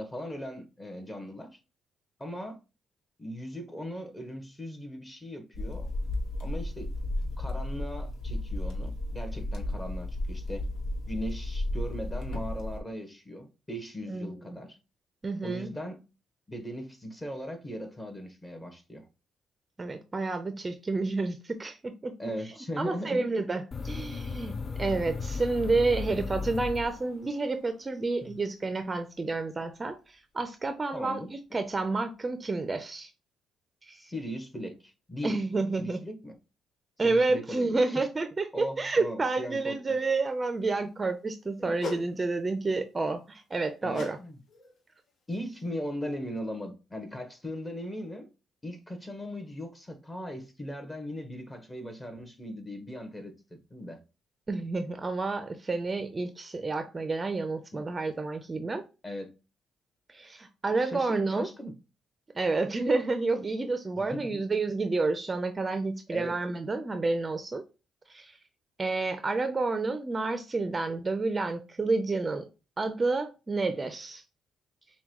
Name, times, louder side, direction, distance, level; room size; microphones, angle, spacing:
voice 1, 0.0-1.6 2.2-2.6 3.2-5.9 6.4-6.9 7.4-10.7 11.0-14.8 15.4-16.0 16.5-19.1 22.2-23.3 28.2-28.4 30.9-31.3 33.9-35.4 35.8-36.3 37.0-38.1 38.5-40.0 41.6-41.7 43.8-44.4 45.3-48.3 48.6-54.0 57.7-57.8 59.0-59.3 60.8-61.7 64.0-64.4 66.1-66.4, equal, 15° left, 1.1 m, -39 dB
sound 1, 5.5-12.8, left 1 dB, 75° left, 1.1 m, -33 dB
voice 2, 15.2-15.7 19.8-21.8 22.0-22.1 22.8-33.1 33.9-34.0 35.2-36.0 37.0-44.2 54.5-58.8 60.1-61.5 62.4-67.6 68.1-68.4 68.8-72.4 72.8-74.2, right 3 dB, 25° right, 0.5 m, -29 dB
sound 2, 23.7-27.5, left 4 dB, 40° left, 0.3 m, -35 dB
sound 3, 41.8-42.1 43.9-44.2 44.5-44.8 45.3-45.4, left 3 dB, 60° left, 0.8 m, -38 dB
5.6 x 2.2 x 3.0 m
cardioid pair, 90°, 0 cm